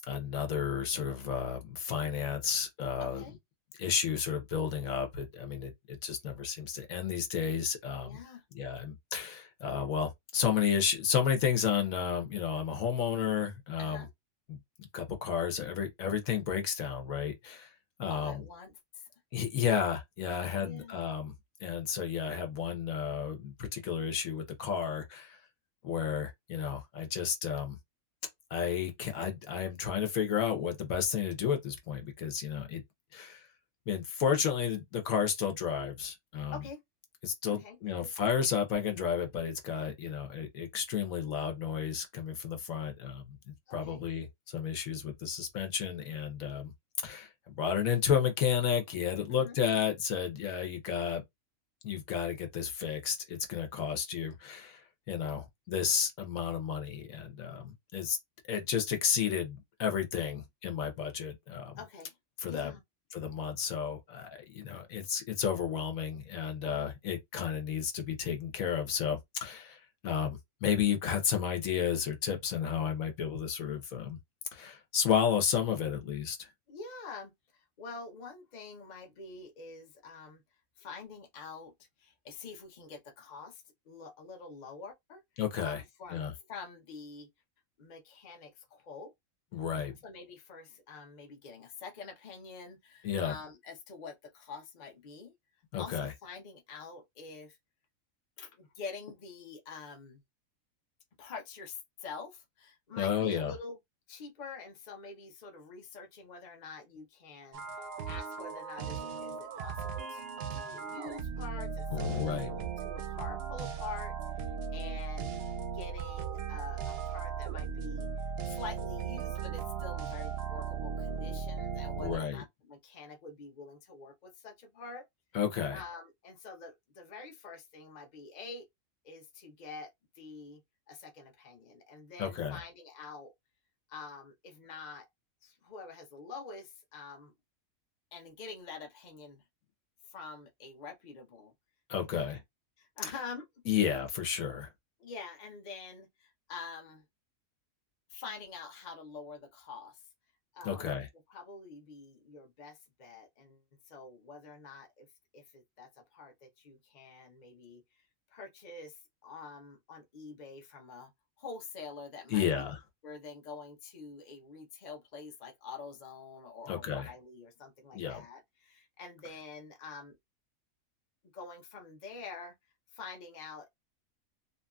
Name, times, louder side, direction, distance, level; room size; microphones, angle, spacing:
voice 1, 0.1-3.2 3.8-8.2 8.5-14.0 14.5-17.7 18.0-18.3 19.3-21.3 21.6-25.4 25.8-27.8 28.5-32.8 33.1-33.4 33.9-36.6 37.2-46.7 47.0-47.3 47.6-51.2 51.8-54.8 55.1-58.2 58.5-61.8 62.4-62.7 63.1-74.2 74.5-76.4 85.4-85.8 86.1-86.3 89.5-89.9 93.0-93.3 95.7-96.1 103.0-103.5 111.9-112.5 122.0-122.4 125.3-125.8 132.2-132.6 141.9-142.4 143.7-144.7 150.6-151.1 162.3-162.8 166.7-167.1 167.9-168.2, left 8 dB, 75° left, 1.2 m, -32 dB
voice 2, 3.0-3.4 7.9-8.4 13.8-14.1 18.1-19.1 19.7-19.8 20.3-21.0 36.5-36.8 37.5-38.1 43.7-44.1 49.3-49.6 61.8-62.2 62.4-62.8 76.7-80.4 80.8-81.7 82.0-85.2 85.6-87.3 87.8-89.1 90.0-95.3 95.8-97.6 98.4-100.2 101.2-103.8 104.1-118.1 118.5-125.1 125.7-128.7 129.0-130.6 130.9-133.3 133.9-135.1 135.4-137.3 138.1-139.4 140.0-141.5 142.0-142.3 142.8-143.6 145.0-147.0 148.1-150.0 150.5-150.9 151.3-155.1 155.3-158.0 158.3-161.1 161.4-162.7 163.0-170.2 171.3-172.5 172.9-173.7, left 4 dB, 40° left, 0.7 m, -47 dB
sound 1, 107.5-122.2, right 6 dB, 60° right, 0.7 m, -37 dB
2.9 x 2.6 x 2.2 m
omnidirectional pair, 1.5 m